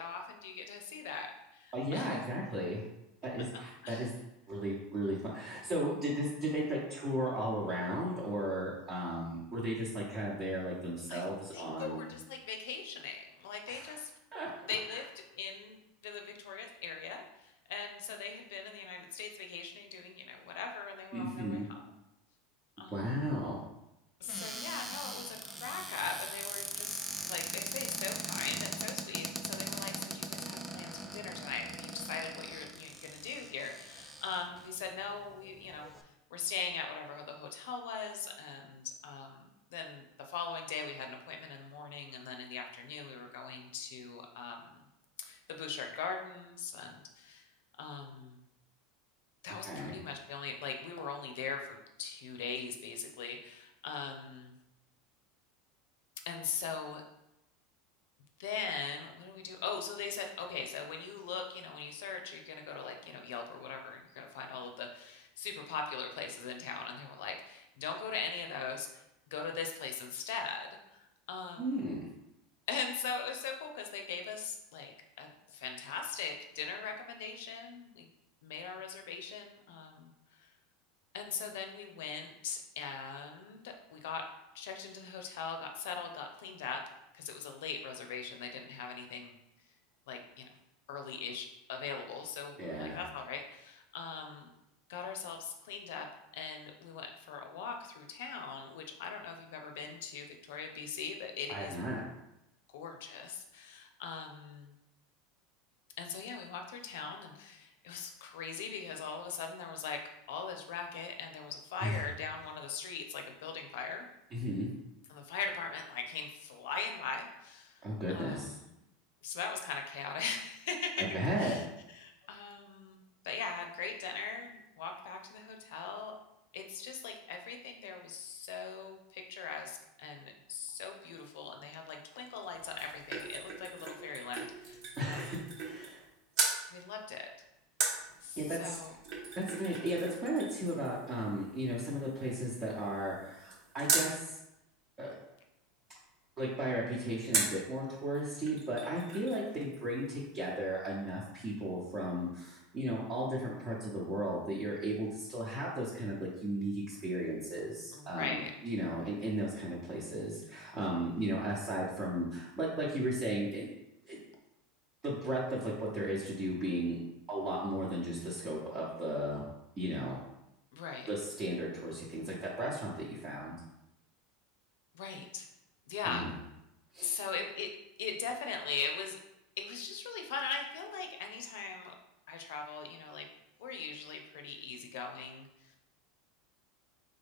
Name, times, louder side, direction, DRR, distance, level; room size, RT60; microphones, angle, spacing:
voice 1, 0.0-2.2 3.8-4.1 11.1-11.2 11.5-14.1 14.7-21.9 22.8-23.2 24.2-44.8 45.2-47.5 47.8-48.4 49.4-54.6 56.3-57.0 58.4-71.9 72.7-74.9 75.2-78.1 78.4-80.1 80.4-80.5 81.1-84.3 84.5-86.8 87.1-89.3 90.1-90.4 90.9-94.5 94.9-96.1 96.3-101.8 102.7-104.7 106.0-110.0 110.3-114.1 115.1-117.8 118.1-118.6 119.2-121.1 121.4-121.6 121.9-126.2 126.5-135.4 136.7-137.3 138.2-138.9 149.4-149.6 157.9-158.5 170.7-171.1 174.9-175.5 175.9-176.3 177.0-177.7 178.0-179.2 179.6-181.9 182.3-183.3 183.6-185.7, left 6 dB, 85° left, 5 dB, 0.6 m, -41 dB
voice 2, 1.7-2.9 3.2-4.1 4.5-12.1 13.7-14.0 14.3-14.5 14.9-15.0 21.1-21.7 22.9-23.6 49.6-49.9 71.6-72.1 92.6-93.0 101.5-102.0 111.8-112.0 114.3-114.7 117.8-118.6 121.0-121.6 135.0-136.0 138.4-138.8 139.4-144.4 145.0-145.1 146.4-163.7 164.0-164.2 165.0-167.0 167.3-169.4 169.8-170.2 171.1-173.5 176.0-176.3 176.9-177.2, right 1 dB, 25° right, -6 dB, 0.9 m, -35 dB
Cupboard open or close, 24.3-34.7 35.3-35.4 35.7-36.0, right 1 dB, 5° right, 0.4 m, -41 dB
sound 1, 132.4-136.1 136.3-136.6 137.8-144.1 147.3-147.7 148.1-148.2 148.5-149.5 149.7-149.8, right 4 dB, 50° right, 1.0 m, -37 dB
3.9 x 3.5 x 3.5 m, 0.89 s
supercardioid pair, 145°, 0 cm